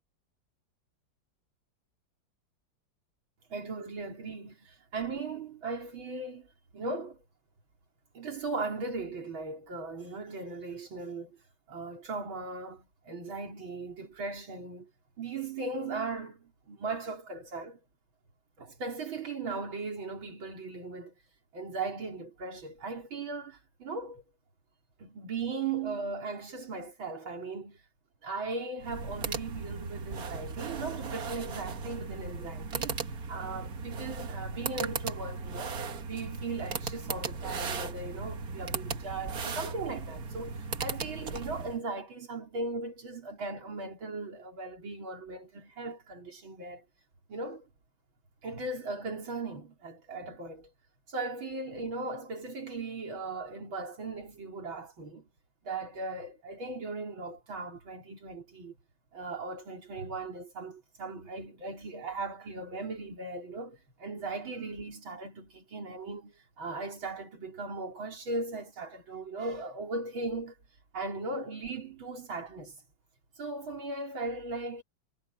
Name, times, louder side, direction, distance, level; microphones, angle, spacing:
voice 1, 3.5-7.2 8.1-11.4 11.7-14.9 15.2-17.8 18.6-21.1 21.5-24.2 25.0-27.8 28.2-46.8 47.3-47.7 48.4-50.7 51.1-55.3 55.6-58.8 59.1-70.6 70.9-72.8 73.4-74.8, right 3 dB, 85° right, 4.5 m, -38 dB
sound 1, 28.8-41.8, right 5 dB, 50° right, 1.8 m, -37 dB
omnidirectional pair, 2.1 m